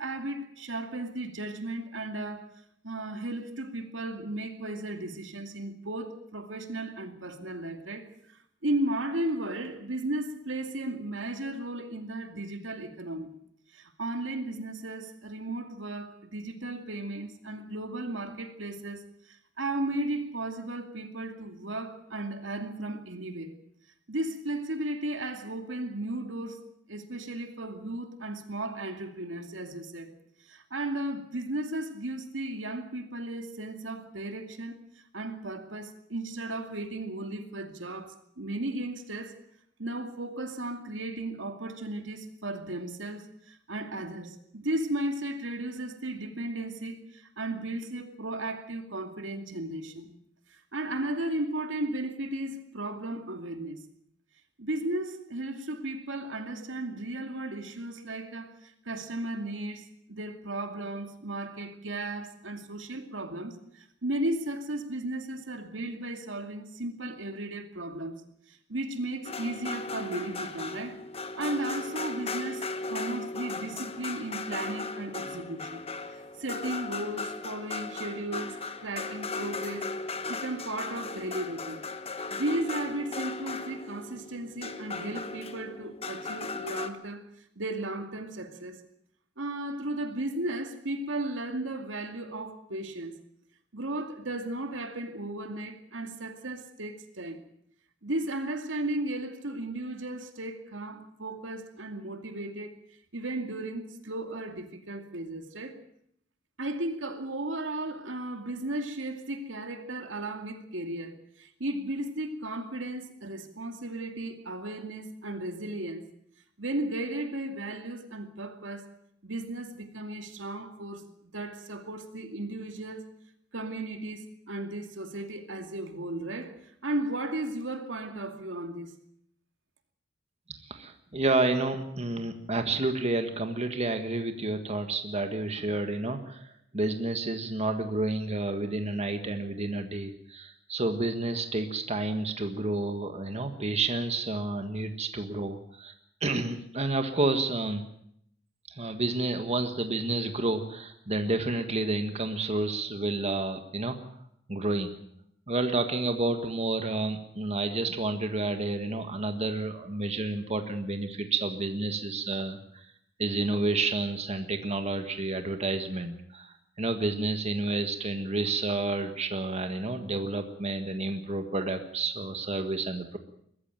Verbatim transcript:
Habit sharpens the judgment and uh, uh, helps to people make wiser decisions in both professional and personal life, right? In modern world, business plays a major role in the digital economy. Online businesses, remote work, digital payments, and global marketplaces have made it possible people to work and earn from anywhere. This flexibility has opened new doors, especially for youth and small entrepreneurs, as you said. And uh, businesses gives the young people a sense of direction and purpose instead of waiting only for jobs. Many youngsters now focus on creating opportunities for themselves and others. This mindset reduces the dependency and builds a proactive, confident generation. And another important benefit is problem awareness. Business helps to people understand real world issues like uh, customer needs, their problems, market gaps, and social problems. Many success businesses are built by solving simple everyday problems, which makes easier for many people, right? And also, business promotes the discipline in planning and execution. Setting goals, following schedules, tracking progress become part of daily routine. These habits improve the consistency and help people to achieve long-term, their long-term success. Uh, through the business, people learn the value of patience. Growth does not happen overnight and success takes time. This understanding helps to individuals stay calm, focused, and motivated even during slow or difficult phases, right? I think uh, overall uh, business shapes the character along with career. It builds the confidence, responsibility, awareness, and resilience. When guided by values and purpose, business becomes a strong force that supports the individuals, communities, and the society as a whole, right? And what is your point of view on this? Yeah, you know, mm, absolutely. I'll completely agree with your thoughts that you shared. You know, business is not growing uh, within a night and within a day. So business takes times to grow. You know, patience uh, needs to grow, and of course, um, uh, business once the business grow, then definitely the income source will, uh, you know, growing. Well, talking about more, um, mm, I just wanted to add here, you know, another major important benefits of business is uh, is innovations and technology advertisement. You know, business invest in research uh, and you know development and improve products or service and the product.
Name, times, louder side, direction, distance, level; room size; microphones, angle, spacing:
voice 1, 0.0-8.1 8.6-13.3 13.7-23.5 24.1-26.6 26.9-30.2 30.4-34.8 35.1-39.4 39.8-50.1 50.5-53.8 54.6-68.2 68.5-71.0 71.4-75.8 76.4-79.9 80.3-81.8 82.3-87.3 87.6-88.8 89.4-93.2 93.7-97.4 98.0-102.7 103.1-105.8 106.6-116.1 116.6-118.9 119.2-121.0 121.3-123.1 123.5-129.0, right 1 dB, 85° right, 2.5 m, -35 dB
sound 1, 69.2-86.9, left 3 dB, 30° left, 1.3 m, -37 dB
voice 2, 130.7-145.9 146.2-147.9 148.7-154.0 154.5-154.9 155.5-162.8 163.2-173.2, right 2 dB, 35° right, 1.6 m, -30 dB
22.0 x 14.5 x 9.0 m
head